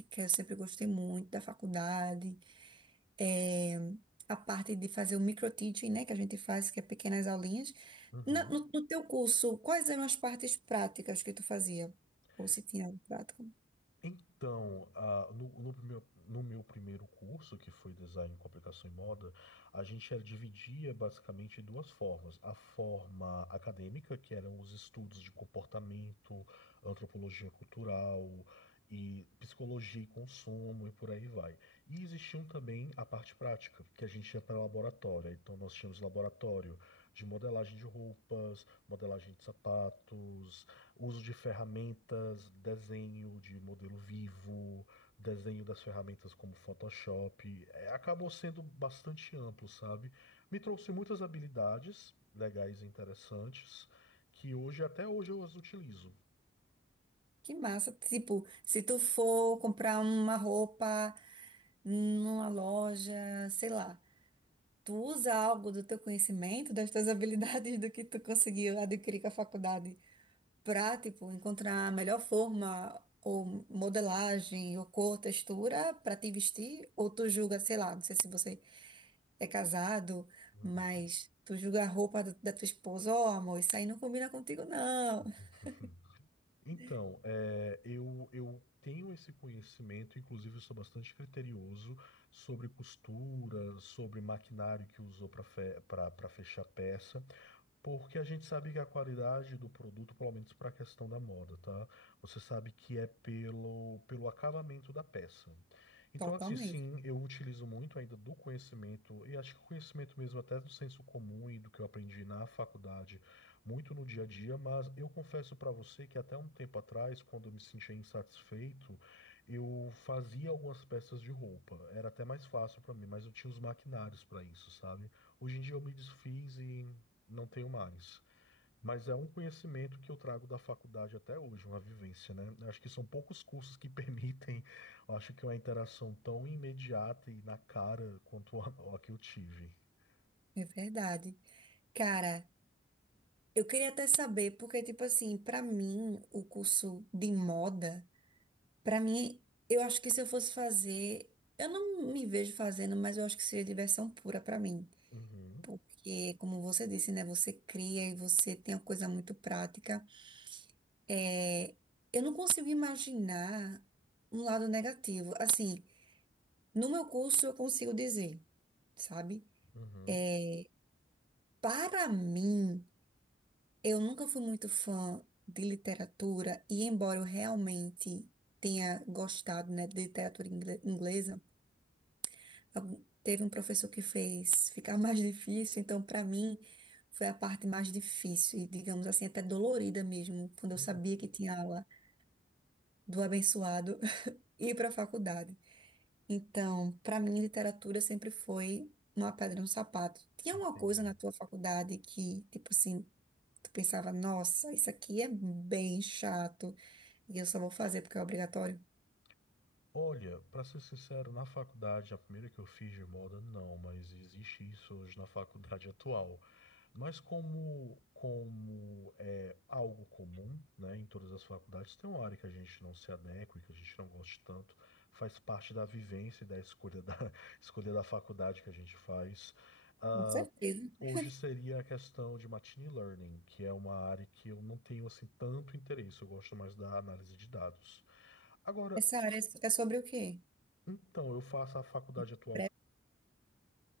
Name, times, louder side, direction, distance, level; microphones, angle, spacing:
voice 1, 0.0-2.8 3.2-4.0 4.3-11.9 12.4-13.5 57.4-64.0 64.9-70.0 70.7-79.1 79.4-85.9 86.8-86.9 106.2-106.7 140.6-142.5 143.6-148.1 148.8-149.4 149.7-151.3 151.6-154.9 155.6-155.8 156.0-160.6 161.1-161.7 162.1-163.8 164.3-165.8 166.7-168.4 169.0-169.4 170.1-170.7 171.6-172.9 173.8-178.3 178.6-181.4 182.3-192.0 193.1-195.9 196.3-203.1 203.7-208.8 230.1-231.3 239.1-240.4 242.5-242.7, right 3 dB, 25° right, 0.8 m, -36 dB
voice 2, 8.1-8.6 12.3-12.5 14.0-56.2 80.5-80.9 85.6-86.2 86.6-127.0 127.3-139.7 155.1-155.7 169.7-170.2 190.7-191.2 200.5-201.1 209.9-230.5 231.0-239.1 240.9-242.7, left 2 dB, 75° left, 4.9 m, -44 dB
head